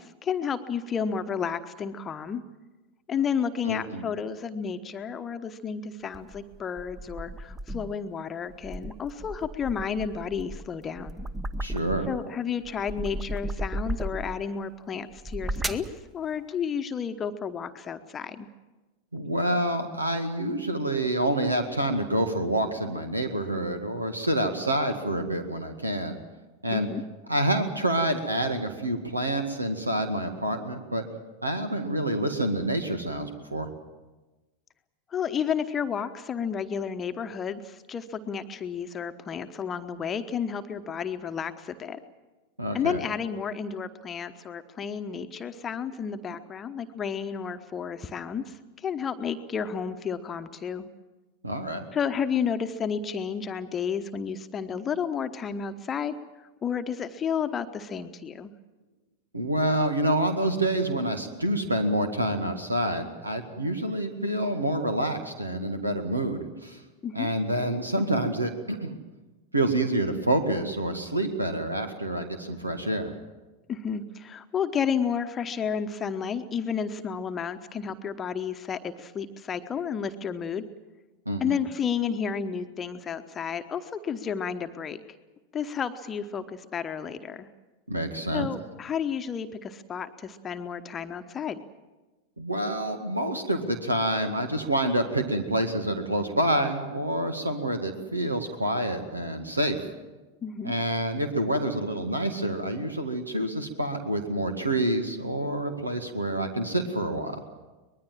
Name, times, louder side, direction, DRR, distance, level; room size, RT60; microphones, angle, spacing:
voice 1, 0.0-2.4 3.1-11.2 12.1-18.5 26.7-27.0 35.1-42.0 42.7-50.9 51.9-58.5 67.0-67.3 73.7-80.6 81.4-85.0 85.5-87.5 88.3-91.6 100.4-100.7, left 7 dB, 20° left, 9 dB, 1.1 m, -31 dB
voice 2, 3.6-4.0 11.6-12.1 19.1-26.2 26.6-26.9 27.3-31.0 31.4-33.7 42.6-43.0 51.4-51.9 59.3-66.8 67.1-69.0 69.5-73.1 81.3-81.6 87.9-88.5 92.4-99.9 100.6-107.4, right 1 dB, 80° right, 6 dB, 2.0 m, -27 dB
sound 1, 6.1-8.0 8.5-12.2 12.6-14.5 15.1-15.9, right 1 dB, 10° right, 1.0 m, -35 dB
24.5 x 20.5 x 7.5 m, 1.2 s
figure-of-eight pair, 90°, 0 cm